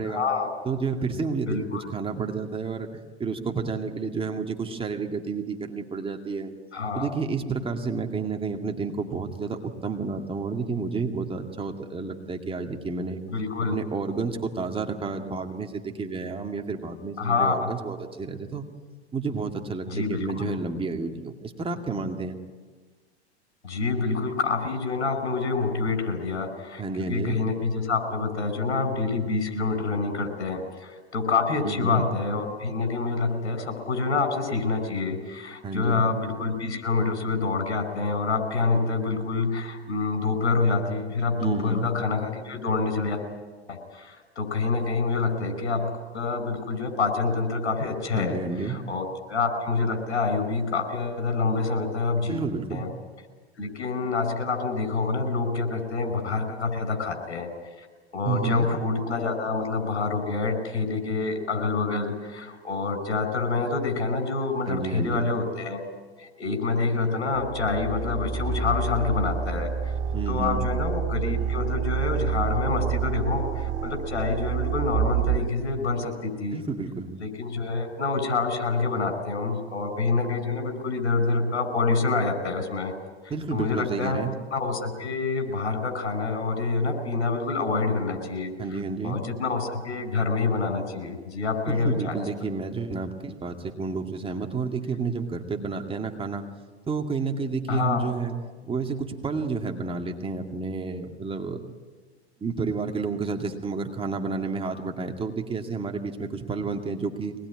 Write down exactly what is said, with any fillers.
रहेगा, तो जो है फिर से मुझे देखिए कुछ खाना पड़ जाता है और फिर उसको पचाने के लिए जो है मुझे कुछ शारीरिक गतिविधि करनी पड़ जाती है। तो देखिए इस प्रकार से मैं कहीं न कहीं अपने दिन को बहुत ही ज़्यादा उत्तम बनाता हूँ और देखिए मुझे भी बहुत अच्छा होता लगता है कि आज देखिए मैंने बिल्कुल। अपने ऑर्गन्स को ताज़ा रखा, भागने से देखिए व्यायाम या फिर भागने से मेरे हाँ, ऑर्गन्स बहुत अच्छे रहते हैं, तो मुझे बहुत अच्छा लगता है जी कि अब मैं जो बिल्कुल। है लंबी आयु जीऊँ। इस पर आप क्या मानते हैं? जी, बिल्कुल, काफ़ी जो है ना आपने मुझे मोटिवेट कर दिया, हाँ जी, हाँ क्योंकि जी। कहीं न कहीं जैसा आपने बताया जो ना आप डेली बीस किलोमीटर रनिंग करते हैं, तो काफ़ी हुँ, अच्छी बात हुँ। है और कहीं न कहीं मुझे लगता है सबको जो है ना आपसे सीखना चाहिए। हाँ जो है जी। आप बिल्कुल बीस किलोमीटर सुबह दौड़ के आते हैं और आपके आने तक बिल्कुल उम, दोपहर हो जाती है, फिर आप हुँ, दोपहर का हुँ। खाना खा के फिर दौड़ने चले जाते हैं। तो कहीं न कहीं मुझे लगता है कि आपका बिल्कुल जो है पाचन तंत्र काफ़ी अच्छा हाँ है जी, हाँ जी। और जो है आपकी मुझे लगता है आयु भी काफ़ी ज़्यादा लंबे समय तक आप बिल्कुल, जीते बिल्कुल। हैं। लेकिन आजकल आपने देखा होगा ना लोग क्या करते हैं बाहर का काफ़ी ज़्यादा खाते हैं हुँ, और जंक हुँ। फूड इतना ज़्यादा मतलब बाहर हो गया है ठेले के अगल-बगल और ज़्यादातर मैंने तो देखा है ना जो हाँ मतलब जी, हाँ ठेले जी। वाले होते हैं, एक मैं देख रहा था ना चाय मतलब ऐसे उछाल-उछाल के बनाता है। हुँ, तो आप जो है ना हुँ। वो गरीब के मतलब जो है उस झाड़ में मस्ती तो देखो मतलब चाय जो है बिल्कुल नॉर्मल तरीके से बन सकती थी। बिल्कुल, बिल्कुल। लेकिन जो है इतना उछाल-उछाल के बनाते हैं उन और कहीं न कहीं जो है ना बिल्कुल इधर-उधर का पॉल्यूशन आ जाता है उसमें। बिल्कुल, तो मुझे बिल्कुल, आप सही लगता कह है रहे हमें हैं। जितना हो सके बाहर का खाना और ये है ना पीना बिल्कुल अवॉइड करना चाहिए हाँ जी, हाँ जी। और जितना हो सके घर में ही बनाना चाहिए। जी, आपका क्या बिल्कुल, विचार है बिल्कुल। इस पर? देखिए, मैं जो है ना आपकी इस बात से पूर्ण रूप से सहमत हूँ और देखिए अपने जब घर पे बनाते हैं ना खाना, तो कहीं न कहीं देखिए हम जो हाँ, है वो ऐसे कुछ पल जो है बना लेते हैं अपने मतलब परिवार के लोगों के साथ। जैसे हम अगर खाना बनाने में हाथ बटाएँ, तो देखिए ऐसे हमारे बीच में कुछ पल बनते हैं जो कि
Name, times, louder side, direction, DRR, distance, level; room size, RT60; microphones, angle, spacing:
voice 1, 0.1-0.5 1.5-1.8 6.7-7.1 13.3-13.7 17.2-17.7 19.9-20.5 23.6-26.8 27.1-43.2 43.7-52.4 52.7-52.9 53.5-57.5 57.8-57.9 58.1-65.8 66.2-69.9 70.3-76.6 77.2-82.9 83.2-84.2 84.5-88.5 89.0-92.5 97.7-98.0, left 4 dB, 80° left, 6 dB, 5.6 m, -27 dB
voice 2, 0.6-2.9 3.2-6.5 6.9-13.2 13.7-18.6 19.1-22.4 26.8-27.4 31.6-32.1 35.6-36.0 41.4-41.9 48.1-48.8 52.3-52.9 58.2-58.7 64.7-65.3 70.1-70.7 76.5-77.1 83.3-84.3 88.6-89.2 91.7-96.4 96.9-98.4 98.6-101.6 102.4-107.3, right 4 dB, 15° right, 3 dB, 2.3 m, -30 dB
sound 1, 67.3-75.4, right 8 dB, 40° right, 4.2 m, -28 dB
24.0 x 19.5 x 9.9 m, 1.4 s
hypercardioid pair, 100°, 33 cm